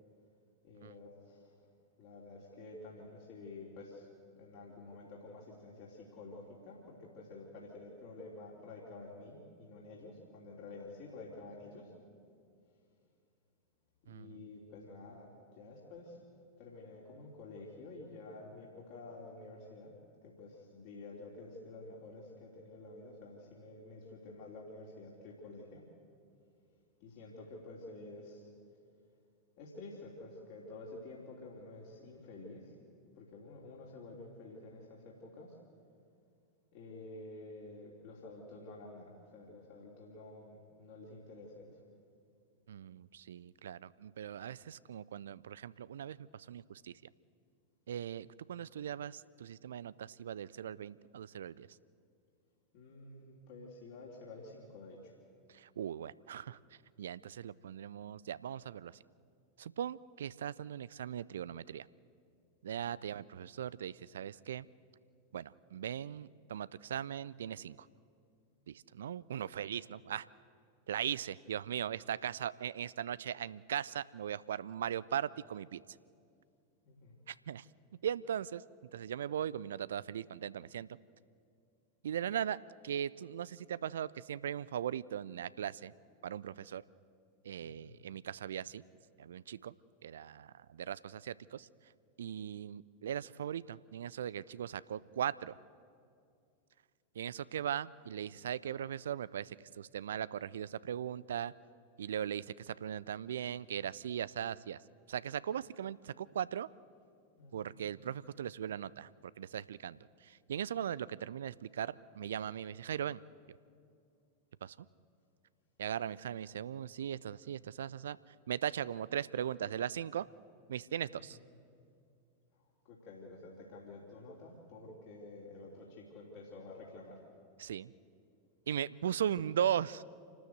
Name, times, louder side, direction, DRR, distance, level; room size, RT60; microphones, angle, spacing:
voice 1, 0.6-1.6 2.0-4.1 4.3-11.9 14.0-16.2 16.6-19.9 20.2-25.8 27.0-28.5 29.6-32.8 33.1-35.6 36.7-41.8 52.7-55.1 62.7-63.0 76.8-77.1 87.6-88.0 107.3-107.7 121.1-121.4 122.5-127.2, left 2 dB, 50° left, -3 dB, 3.3 m, -50 dB
voice 2, 14.1-14.4 42.7-47.0 47.9-51.7 55.5-56.6 57.0-59.0 59.6-61.9 62.6-64.7 65.3-67.9 68.7-70.3 70.9-75.8 77.3-77.7 78.0-78.6 78.9-81.0 82.0-82.6 82.8-85.9 86.2-86.8 87.4-88.8 89.2-89.7 90.0-91.7 92.2-95.6 97.1-101.5 102.0-104.8 105.1-106.7 107.5-109.1 109.4-113.2 114.6-114.8 115.8-120.3 120.7-121.4 127.6-127.9 128.7-130.0, right 9 dB, 65° right, 20 dB, 0.4 m, -39 dB
28.5 x 12.5 x 8.0 m, 2.4 s
figure-of-eight pair, 90°, 0 cm